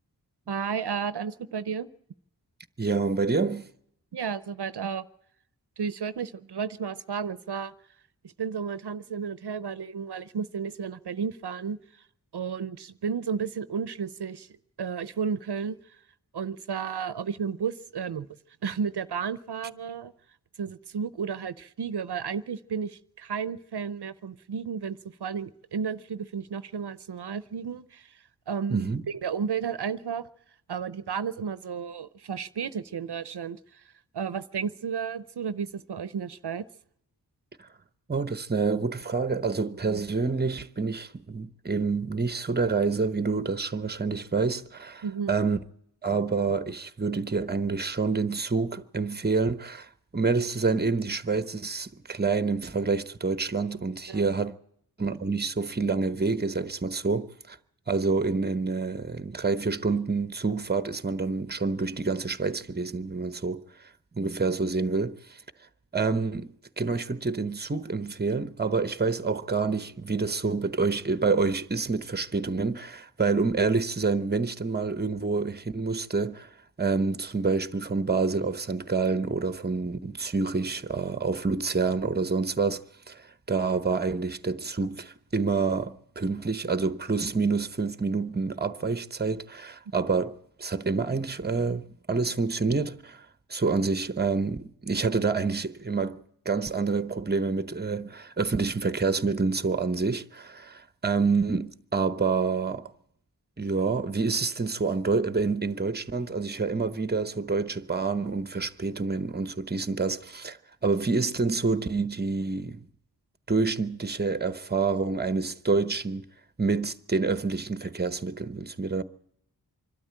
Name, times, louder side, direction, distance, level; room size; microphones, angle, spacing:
voice 1, 0.5-1.9 4.1-5.1 5.8-7.7 8.2-11.8 12.3-14.5 14.8-15.8 16.3-18.3 18.6-20.1 20.6-30.2 30.7-33.8 34.1-36.6 45.0-45.4 54.1-54.2, right 6 dB, 80° right, 0.7 m, -32 dB
voice 2, 2.8-3.7 28.7-29.1 37.6-37.7 38.1-45.6 46.0-54.6 55.0-57.6 57.9-63.6 64.1-65.4 65.9-76.5 76.8-102.9 103.6-112.9 113.5-116.3 116.6-119.0, right 4 dB, 25° right, 0.9 m, -28 dB
24.5 x 12.5 x 8.7 m
wide cardioid pair, 85°, 39 cm